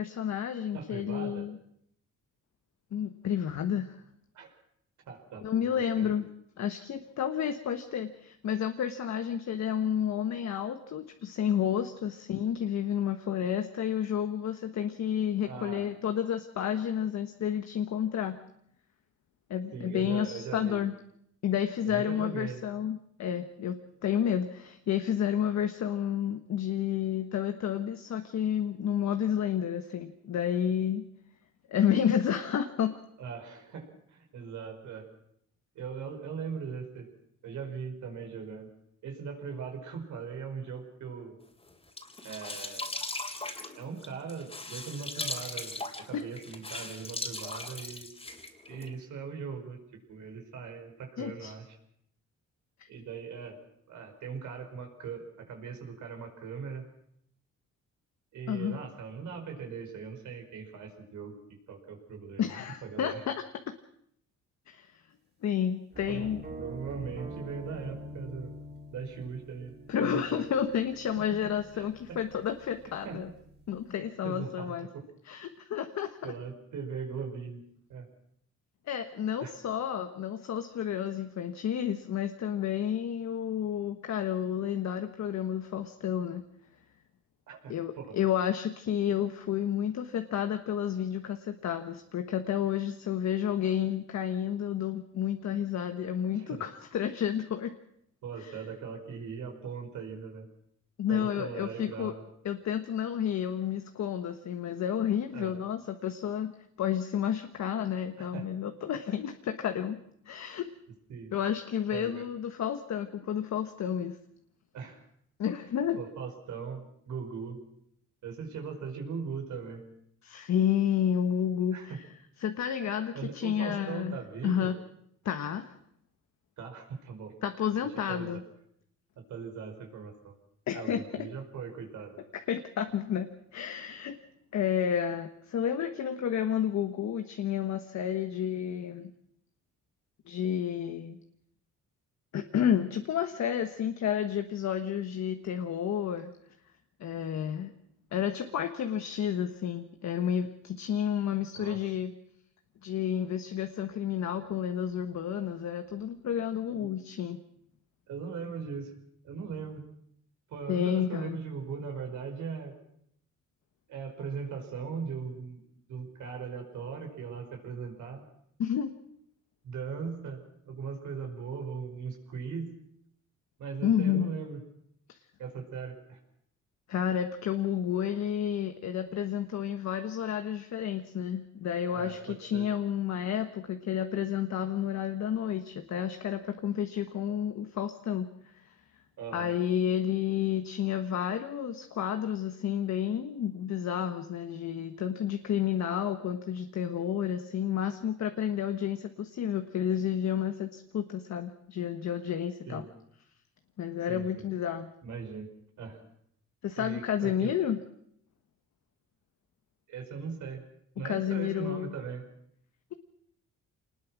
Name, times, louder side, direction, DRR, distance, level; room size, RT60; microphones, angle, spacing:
voice 1, 0.0-1.6 2.9-4.0 5.4-6.3 6.6-18.4 19.5-20.9 21.4-31.1 31.7-33.0 46.1-46.3 51.2-51.5 58.5-58.8 62.4-63.3 64.7-64.9 65.4-66.4 69.9-73.3 73.7-74.9 75.3-76.3 78.9-86.4 87.7-97.7 98.4-98.6 101.0-102.2 102.4-106.5 106.8-110.0 110.2-110.7 111.3-114.2 115.4-116.0 120.2-122.0 122.4-124.2 124.4-124.7 125.2-125.7 127.4-128.4 130.7-131.3 132.5-134.2 134.5-139.1 140.3-141.2 142.3-146.3 147.0-147.7 148.1-152.1 152.8-157.4 160.7-161.4 168.6-168.9 173.8-174.3 175.1-175.2 176.9-188.3 189.3-202.8 203.8-204.9 206.6-207.8 211.0-211.9, left 9 dB, 65° left, 7 dB, 1.5 m, -31 dB
voice 2, 0.7-1.5 4.3-4.5 5.1-6.1 15.4-15.9 19.7-20.8 21.8-22.6 33.2-35.1 35.8-37.1 37.4-38.7 39.0-41.4 42.2-42.9 43.8-48.1 48.7-49.8 50.1-51.6 52.9-53.6 53.9-56.8 58.3-63.2 66.1-66.3 66.6-68.5 68.9-70.5 71.1-71.2 71.7-72.2 73.0-73.3 74.2-75.0 76.2-77.6 77.9-78.1 79.4-79.5 87.5-88.2 96.3-96.7 98.2-100.5 101.1-102.3 105.3-105.6 108.2-108.5 111.1-111.3 111.9-112.3 114.7-115.0 116.0-117.6 118.2-119.9 121.7-122.0 123.1-124.7 126.6-127.4 127.7-128.4 129.2-130.3 130.7-132.2 151.5-151.9 156.7-156.9 158.1-159.0 159.2-159.9 160.5-162.7 163.9-165.6 165.9-168.2 169.6-172.8 173.6-174.6 175.4-176.2 181.9-182.7 189.2-189.5 202.7-202.9 204.1-204.5 205.0-205.5 205.8-206.0 206.8-207.5 209.9-210.6 211.0-212.3, right 6 dB, 75° right, 3 dB, 5.3 m, -40 dB
sound 1, 41.7-49.0, left 2 dB, 20° left, 3.4 m, -38 dB
sound 2, 65.9-73.8, right 1 dB, 35° right, 5.2 m, -46 dB
25.0 x 20.0 x 6.2 m, 0.70 s
cardioid pair, 90°, 30 cm